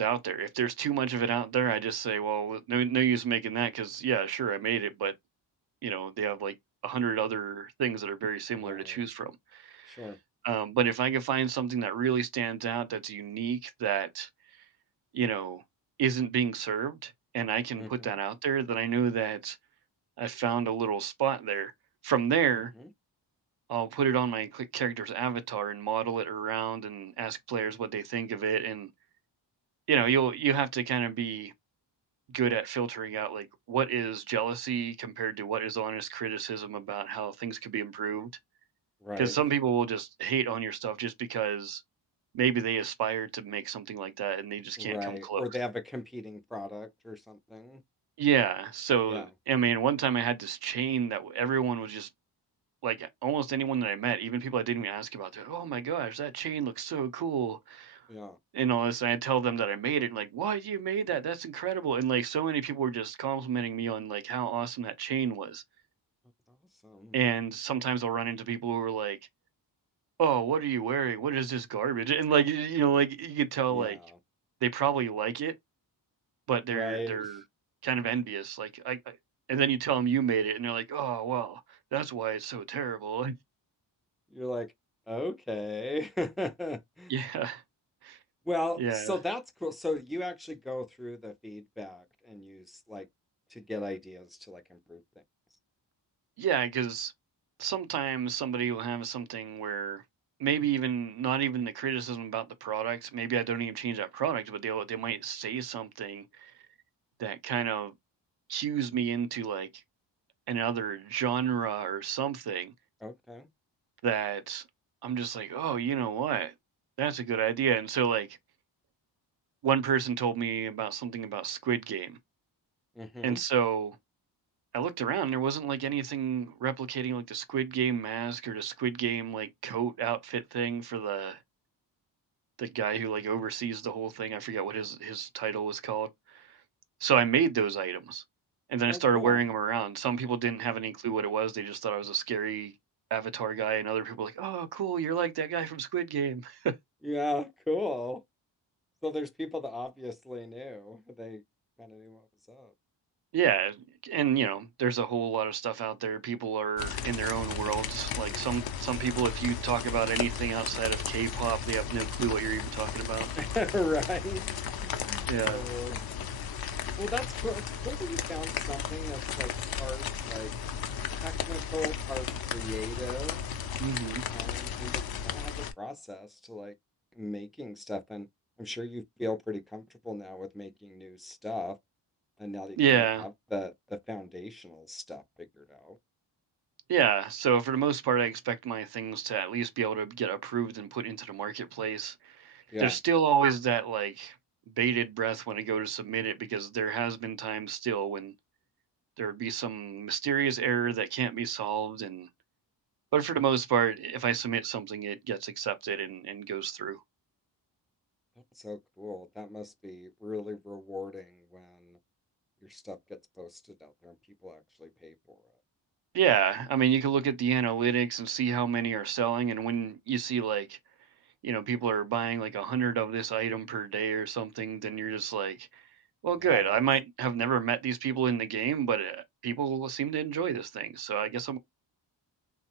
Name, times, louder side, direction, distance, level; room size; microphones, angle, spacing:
voice 1, 0.0-5.1 5.8-6.5 6.8-10.1 10.4-14.3 15.1-15.6 16.0-19.6 20.2-21.7 22.0-22.7 23.7-28.9 29.9-31.5 32.3-38.3 39.2-41.8 42.3-45.4 48.2-52.1 52.8-58.0 58.5-65.6 67.1-69.2 70.2-74.0 74.6-75.5 76.5-77.4 77.8-79.2 79.5-81.6 81.9-83.3 87.1-87.6 88.0-88.2 88.8-89.1 96.4-97.1 97.6-100.0 100.4-106.5 107.2-107.9 108.5-109.7 110.5-112.7 114.0-114.6 115.0-116.5 117.0-118.3 119.6-122.2 123.2-124.0 124.7-131.4 132.6-136.5 137.0-138.2 138.7-142.7 143.1-146.7 153.3-163.3 165.3-165.7 173.8-174.2 182.8-183.3 186.9-194.3 194.7-198.3 199.2-202.3 203.1-207.0 216.1-220.8 221.4-225.8 226.2-231.6, right 8 dB, 60° right, 0.6 m, -30 dB
voice 2, 8.6-9.1 9.9-10.2 17.8-18.2 39.0-39.3 44.8-47.8 49.1-49.3 58.1-58.4 66.8-67.1 73.7-74.0 76.7-77.3 84.3-84.7 85.1-87.1 88.5-93.1 93.5-95.0 113.0-113.5 123.0-123.4 138.9-139.4 147.0-148.2 149.0-151.4 151.8-152.7 163.4-164.5 164.8-166.0 167.0-169.5 169.8-170.5 171.1-172.3 172.5-173.4 174.3-176.7 177.2-178.3 178.6-181.8 182.4-186.0 192.7-192.9 208.6-212.0 212.6-214.2 214.4-215.1 226.4-226.8, left 1 dB, ahead, 0.4 m, -37 dB
sound 1, 156.8-175.7, left 8 dB, 55° left, 0.5 m, -35 dB
3.2 x 2.0 x 2.9 m
cardioid pair, 95°, 44 cm